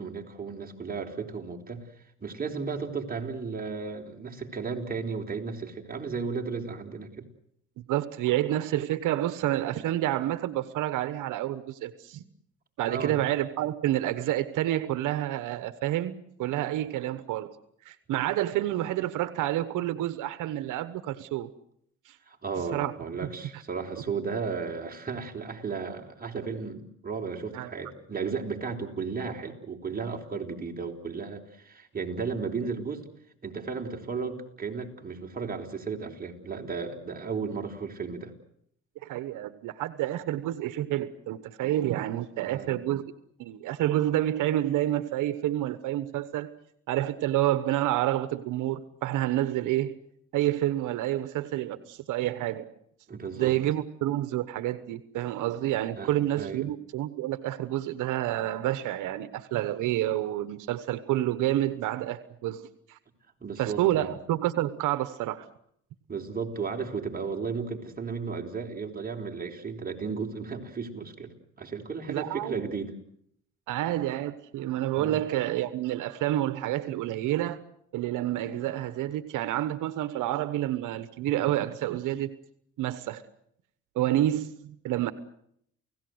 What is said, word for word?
ونجحوا والناس كلها عرفتهم وبتاع. مش لازم بقى تفضل تعمل آه، نفس الكلام تاني وتعيد نفس الفكرة، عامل زي ولاد رزق عندنا كده. بالظبط بيعيد نفس الفكرة. بص أنا الأفلام دي عامة بتفرج عليها على أول جزء بس، بعد كده اه. بعرف بعرف إن الأجزاء التانية كلها فاهم كلها أي كلام خالص، ما عدا الفيلم الوحيد اللي اتفرجت عليه كل جزء أحلى من اللي قبله كان سو اه ما الصراحة. اقولكش صراحة سو ده احلى احلى احلى فيلم رعب انا شفته في حياتي. الاجزاء بتاعته كلها حلوه وكلها افكار جديدة وكلها، يعني ده لما بينزل جزء انت فعلا بتتفرج كأنك مش بتتفرج على سلسلة افلام، لا ده ده اول مرة اشوف الفيلم ده. دي حقيقة لحد آخر جزء فيه حلو، أنت متخيل يعني؟ أنت آخر جزء آخر جزء ده بيتعمل دايما في أي فيلم ولا في أي مسلسل، عارف أنت اللي هو بناء على رغبة الجمهور، فإحنا هننزل إيه؟ أي فيلم ولا أي مسلسل يبقى قصته أي حاجة، زي جيم بالظبط. اوف ثرونز والحاجات دي، فاهم قصدي؟ يعني كل آه الناس في جيم ايوه. اوف ثرونز يقول لك آخر جزء ده بشع، يعني قفلة غبية والمسلسل كله جامد بعد آخر جزء. فسو بالظبط لا اه. سو كسر القاعدة الصراحة. بالظبط، وعارف وتبقى والله ممكن تستنى منه اجزاء يفضل يعمل عشرين تلاتين جزء ما فيش مشكله عشان كل حاجه لا بفكره جديده. عادي عادي، ما انا بقول لك اه. يعني من الافلام والحاجات القليله اللي لما اجزائها زادت، يعني عندك مثلا في العربي لما الكبير قوي اجزائه زادت مسخ، ونيس لما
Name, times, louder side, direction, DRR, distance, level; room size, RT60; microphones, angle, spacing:
voice 1, 0.0-1.8 2.2-7.3 12.8-13.2 22.3-33.1 33.4-38.3 42.5-42.7 53.1-53.6 56.0-56.6 63.4-64.1 66.1-71.3 71.6-72.9 75.0-75.2, right 5 dB, 30° right, 2 dB, 4.2 m, -34 dB
voice 2, 7.9-12.2 12.8-17.5 17.8-21.5 22.1-22.2 22.7-22.9 27.5-27.7 39.0-43.0 43.4-46.5 46.9-49.9 50.3-52.6 53.3-63.0 63.6-65.4 72.1-72.6 73.7-77.6 77.9-82.3 82.8-83.2 83.9-85.1, right 13 dB, 90° right, 13 dB, 1.2 m, -29 dB
29.0 x 17.5 x 7.9 m, 0.70 s
cardioid pair, 90°, 30 cm